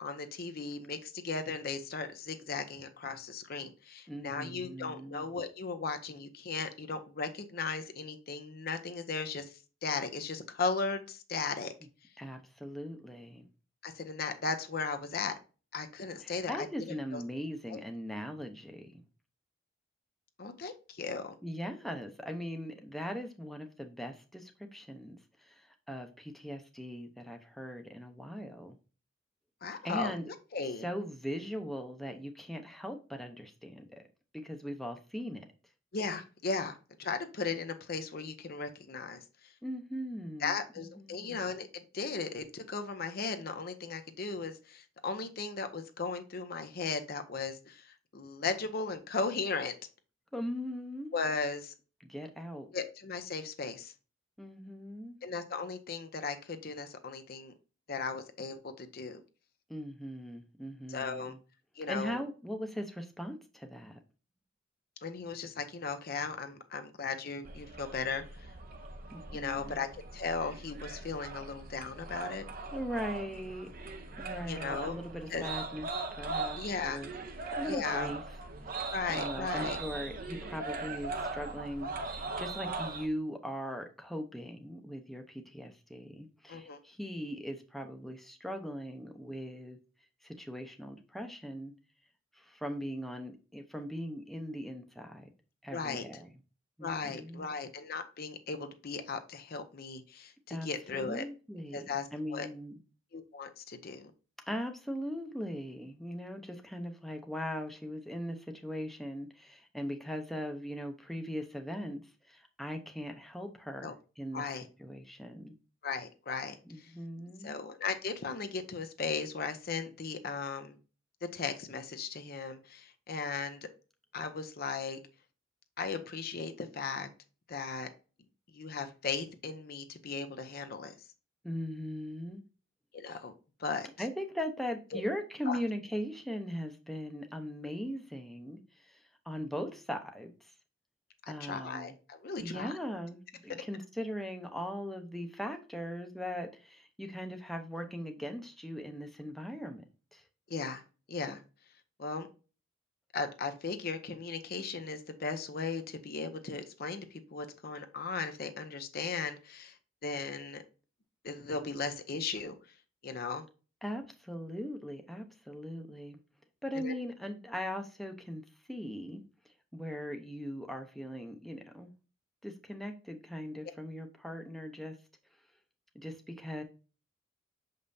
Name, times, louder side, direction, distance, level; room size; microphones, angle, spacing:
voice 1, 0.0-11.7 13.8-15.3 15.7-17.2 17.7-17.8 20.4-21.3 29.6-30.1 30.5-30.9 35.9-39.2 40.4-49.7 51.1-51.7 52.7-53.9 55.2-57.5 57.9-59.2 60.9-61.3 61.8-62.2 65.0-68.5 69.3-72.5 74.5-74.9 75.3-75.5 76.6-77.0 77.7-78.1 78.9-79.8 86.5-86.8 95.7-96.0 96.8-101.2 101.7-102.5 103.1-104.1 113.8-113.9 114.3-114.6 115.8-116.9 117.4-120.8 121.2-123.7 124.1-125.0 125.8-127.1 127.5-127.9 128.5-130.9 132.9-133.3 133.6-133.9 134.9-135.0 135.5-135.6 141.4-142.7 150.5-150.8 151.1-151.4 152.0-152.3 153.1-159.8 160.0-160.6 161.2-162.5 163.0-163.4 166.7-166.9, left 4 dB, 50° left, 0.6 m, -37 dB
voice 2, 4.1-5.2 12.2-13.5 16.2-19.0 21.4-28.8 29.8-30.3 30.8-34.0 34.3-35.5 39.6-41.4 50.3-51.1 52.0-52.7 54.4-55.2 59.7-61.4 61.9-64.0 69.1-69.8 72.7-73.7 74.2-75.9 76.1-76.6 76.8-77.1 77.5-78.2 79.1-89.8 90.2-91.7 92.4-95.2 95.6-96.3 96.8-97.5 100.5-102.7 104.5-112.0 112.3-114.5 114.8-115.5 116.7-117.5 131.4-132.4 134.0-139.0 139.3-140.3 141.3-141.9 142.4-149.8 150.1-150.2 163.8-166.2 166.6-168.4 168.7-169.2 169.7-171.9 172.4-175.0 175.9-176.6, equal, ahead, 0.7 m, -40 dB
sound 1, 67.4-83.1, right 3 dB, 45° right, 0.7 m, -40 dB
6.6 x 5.2 x 2.7 m
head